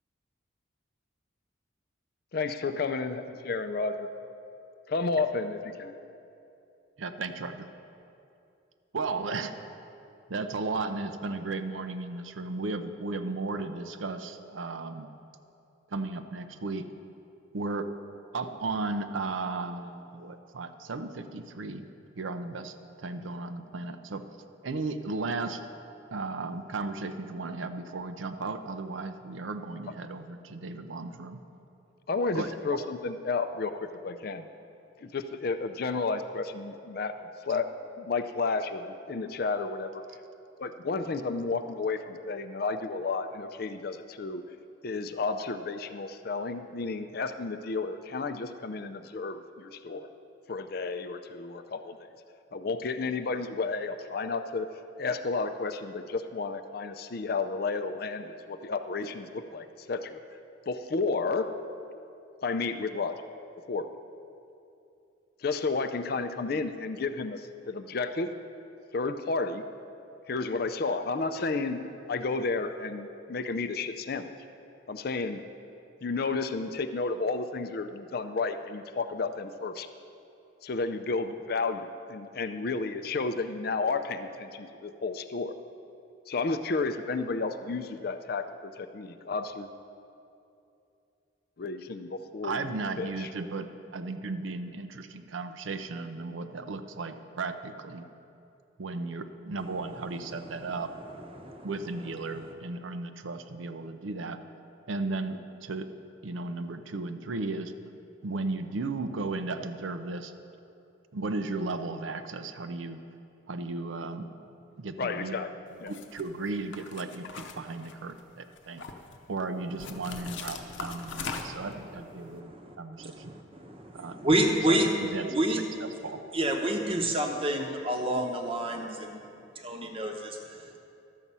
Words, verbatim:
Thanks for coming in, Sharon, Roger. Come often if you can. Yeah, thanks, Roger. Well, that's, that's a lot, and it's been a great morning in this room. We have we have more to discuss um, coming up next week. We're up on uh, what seven fifty-three here on the best time zone on the planet. So, any last um, conversations you want to have before we jump out? Otherwise, we are going to head over to David Long's room. I want to just throw something out real quick if I can. Just a, a generalized question, Matt, Flash, Mike Flash, or in the chat or whatever. But one of the things I'm walking away from saying that I do a lot, I know Katie does it too, is observational selling, meaning asking the dealer, can I just come in and observe your store for a day or two or a couple of days? I won't get in anybody's way. I'll try not to ask a lot of questions. I just want to kind of see how the lay of the land is, what the operations look like, et cetera, before I meet with Roger, before. Just so I can kind of come in and give him a, an objective, third party, here's what I saw. I'm not saying I go there and make him eat a shit sandwich. I'm saying you notice and take note of all the things that are done right and you talk about them first so that you build value and, and really it shows that you now are paying attention to this whole store. So I'm just curious if anybody else uses that tactic or technique, observation before. I've not pitch. used it, but I think it would be an interesting conversation and what that looks like practically when you're, number one, how do you set that up with the dealer and earn the trust to be able to do that? And then to, you know, number two and three is when you do go in to observe this, what is your level of access? How do you, how do you um, get the right, exactly. yeah. to agree to get let you peek behind the curtain type of thing? Or are you just wandering around town? So I think that'd be a good conversation. Uh, we, we, we, yeah, we do something along the lines, and Tony knows this.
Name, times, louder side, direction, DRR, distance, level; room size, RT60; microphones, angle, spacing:
voice 1, 2.3-3.9 4.9-6.0 32.1-34.5 35.0-37.7 38.0-40.0 40.6-44.4 44.8-50.1 50.5-52.0 52.5-54.7 55.0-60.2 60.7-61.5 62.4-63.2 63.7-63.9 65.4-68.3 68.9-69.6 70.3-71.8 72.1-74.3 74.9-75.4 76.0-79.9 80.6-85.6 86.3-89.7 91.6-93.3 115.0-115.5 115.8-115.9, left 4 dB, 50° left, 9 dB, 0.4 m, -32 dB
voice 2, 7.0-7.7 8.9-9.5 10.3-15.1 15.9-16.9 17.5-17.9 18.3-21.9 22.2-24.2 24.6-25.6 26.1-31.4 32.3-32.5 92.4-98.1 98.8-100.9 101.6-104.4 104.9-105.9 106.2-107.7 108.2-110.3 111.1-113.0 113.5-114.3 114.8-115.3 115.7-118.8 119.3-123.3 123.9-124.2 124.7-124.8 125.1-125.3 125.8-126.2, right 3 dB, 75° right, 8 dB, 0.6 m, -35 dB
voice 3, 99.6-101.9 102.2-102.5 119.9-120.2 120.6-121.7 122.2-124.9 125.2-125.6 126.3-129.3 129.5-130.8, right 1 dB, 25° right, 3 dB, 0.9 m, -31 dB
sound 1, 115.9-116.2 116.7-118.2 118.6-119.2 119.8-121.7, left 5 dB, 70° left, 0.8 m, -39 dB
12.5 x 7.3 x 5.4 m, 2.7 s
head